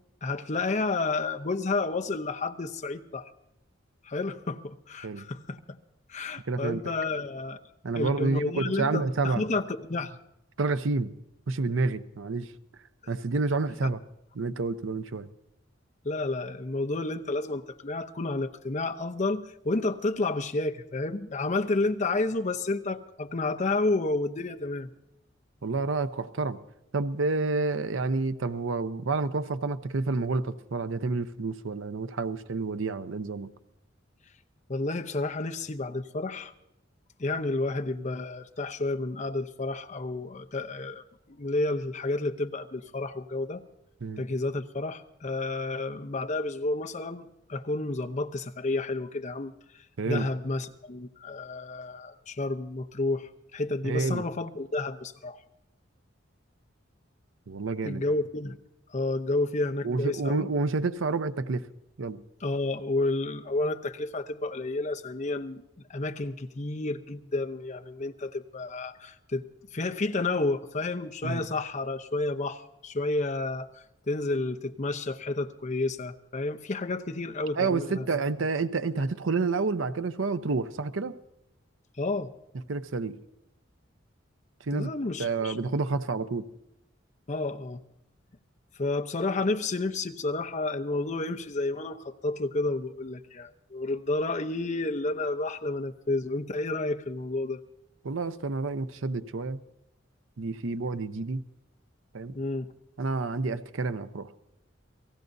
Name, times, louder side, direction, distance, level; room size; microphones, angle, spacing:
voice 1, 0.2-3.3 4.0-5.6 6.1-7.6 7.9-10.2 16.0-24.9 34.7-36.5 37.2-43.6 44.2-47.2 47.5-49.5 50.1-55.4 57.8-58.6 58.9-60.5 62.4-65.6 65.9-73.7 74.1-78.0 82.0-82.3 84.7-85.6 87.3-87.8 88.8-97.6 102.3-102.7, left 2 dB, 40° left, 0.8 m, -30 dB
voice 2, 6.5-6.8 7.8-9.4 10.6-11.1 11.5-12.5 13.1-14.0 14.3-15.3 25.6-26.6 26.9-33.5 44.0-44.2 50.0-50.3 53.8-54.3 57.5-58.0 59.8-61.7 62.0-62.2 71.2-71.5 77.6-81.2 82.7-83.2 84.7-84.9 85.2-86.5 98.0-99.6 100.4-101.4 102.1-102.3 103.0-104.3, right 3 dB, 85° right, 0.7 m, -29 dB
29.0 x 18.0 x 2.7 m
head